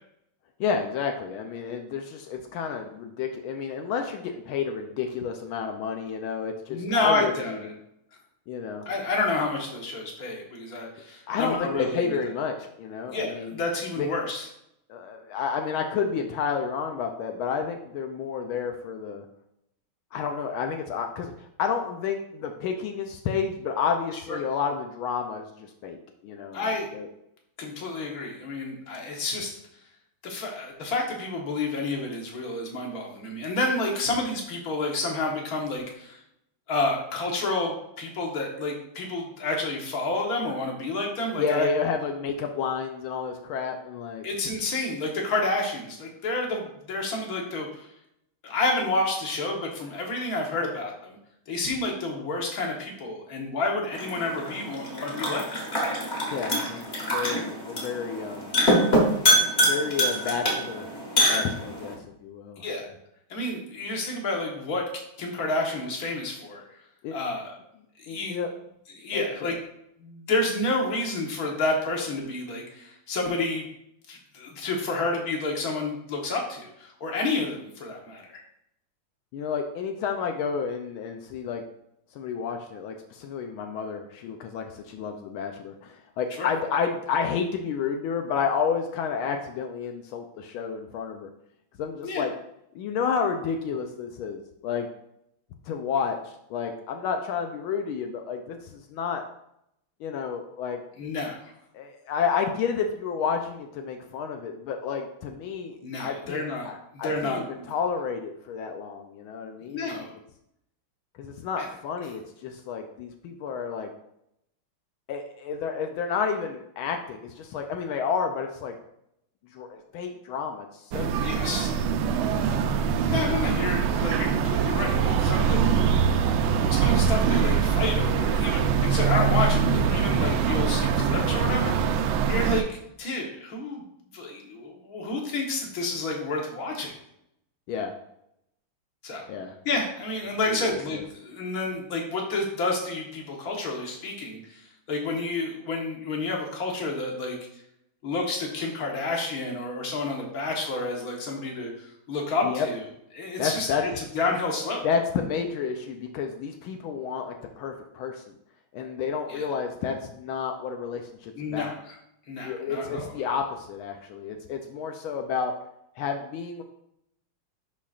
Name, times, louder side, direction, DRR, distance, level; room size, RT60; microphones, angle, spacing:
voice 1, 0.6-7.8 8.5-8.8 11.3-13.6 14.0-14.1 14.9-19.3 20.1-26.0 26.2-27.1 41.4-44.3 56.3-56.8 57.1-58.6 59.6-60.9 61.3-62.7 67.0-67.2 68.1-68.5 69.1-69.5 79.3-81.6 82.1-91.3 91.8-92.3 92.7-94.9 95.7-99.2 100.0-100.8 101.7-110.1 111.2-113.9 115.1-118.8 119.5-121.3 122.3-122.7 137.7-137.9 139.3-139.5 140.5-141.0 152.4-152.7 153.4-153.8 154.8-158.2 158.7-161.7 162.4-165.5 166.0-166.6, left 6 dB, 85° left, 4 dB, 1.4 m, -30 dB
voice 2, 6.7-7.6 8.9-12.1 13.1-14.5 24.3-24.4 26.5-26.9 27.6-29.5 30.2-36.2 36.7-41.7 44.2-47.9 48.4-51.2 51.5-55.6 62.6-62.8 63.3-66.6 67.1-67.5 68.0-68.4 69.0-69.6 70.0-73.7 74.1-78.2 86.4-86.5 92.0-92.2 101.0-101.5 105.8-106.7 107.0-107.7 109.7-110.1 111.6-111.7 121.2-121.7 123.0-125.8 126.7-132.0 132.2-133.8 134.1-136.9 139.0-139.3 139.6-147.4 148.0-151.7 152.1-152.8 153.1-154.8 159.3-159.4 161.3-162.0 162.3-163.1, left 2 dB, 50° left, 0 dB, 1.6 m, -29 dB
sound 1, 53.9-61.9, equal, 35° left, 1.8 m, -25 dB
sound 2, 120.9-132.6, right 7 dB, 80° right, 1.3 m, -23 dB
11.5 x 4.2 x 2.5 m, 0.76 s
omnidirectional pair, 2.3 m